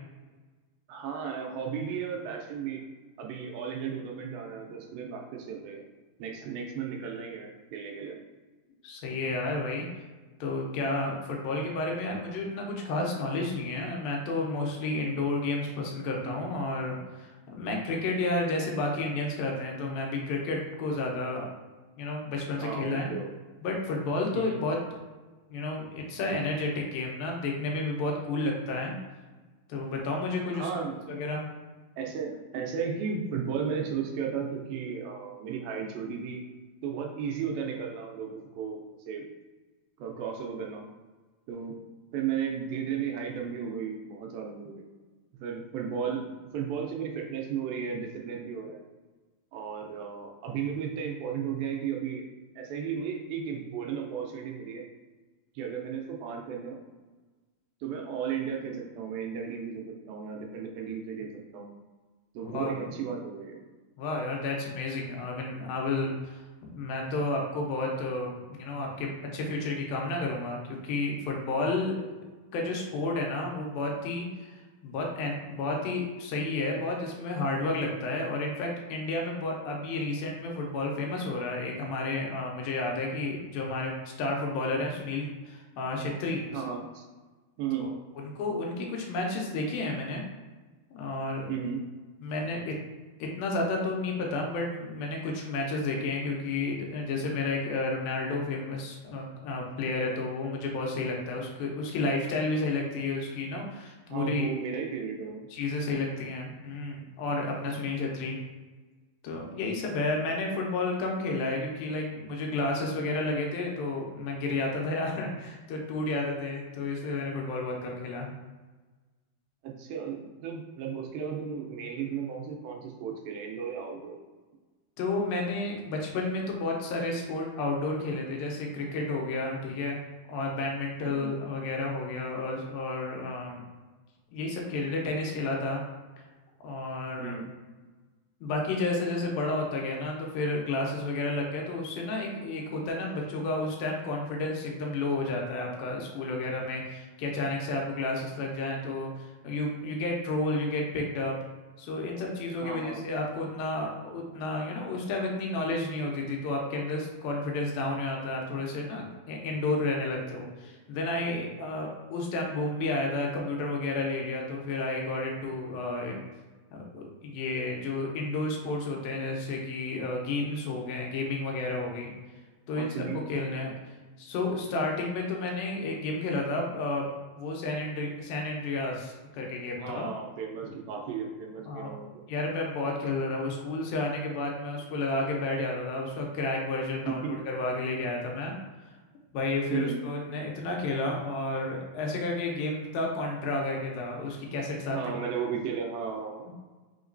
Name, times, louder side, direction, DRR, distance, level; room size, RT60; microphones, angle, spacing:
voice 1, 0.9-2.8 3.2-5.9 6.2-8.2 16.2-16.4 22.5-23.3 24.3-24.6 30.5-31.1 32.0-36.4 36.8-38.8 39.1-39.2 40.0-40.8 41.5-41.8 42.1-44.8 45.4-48.9 49.5-52.3 52.6-54.8 55.6-56.8 57.8-61.7 62.3-63.6 86.5-87.0 87.6-87.9 91.5-91.8 104.1-105.5 119.6-124.2 131.0-131.4 137.2-137.5 152.6-153.0 172.8-173.2 179.8-182.2 187.1-187.4 189.7-190.0 194.9-196.5, right 7 dB, 85° right, 1 dB, 2.4 m, -34 dB
voice 2, 8.8-9.9 10.4-21.5 22.0-23.1 23.6-24.8 25.5-28.9 29.7-30.7 31.1-31.4 62.4-62.7 64.0-66.4 66.7-72.0 72.5-74.6 74.8-83.9 84.2-86.5 87.8-87.9 88.2-90.2 90.9-91.5 92.2-92.7 93.2-104.5 105.5-108.4 109.2-118.3 125.0-130.0 130.3-133.6 134.3-135.8 136.6-137.4 138.4-151.4 151.8-166.2 166.7-172.1 172.7-173.7 174.2-180.1 181.7-181.9 182.3-188.5 189.3-195.1 196.5-196.6, left 2 dB, 85° left, 0 dB, 2.5 m, -31 dB
5.7 x 3.0 x 2.6 m, 1.3 s
omnidirectional pair, 4.1 m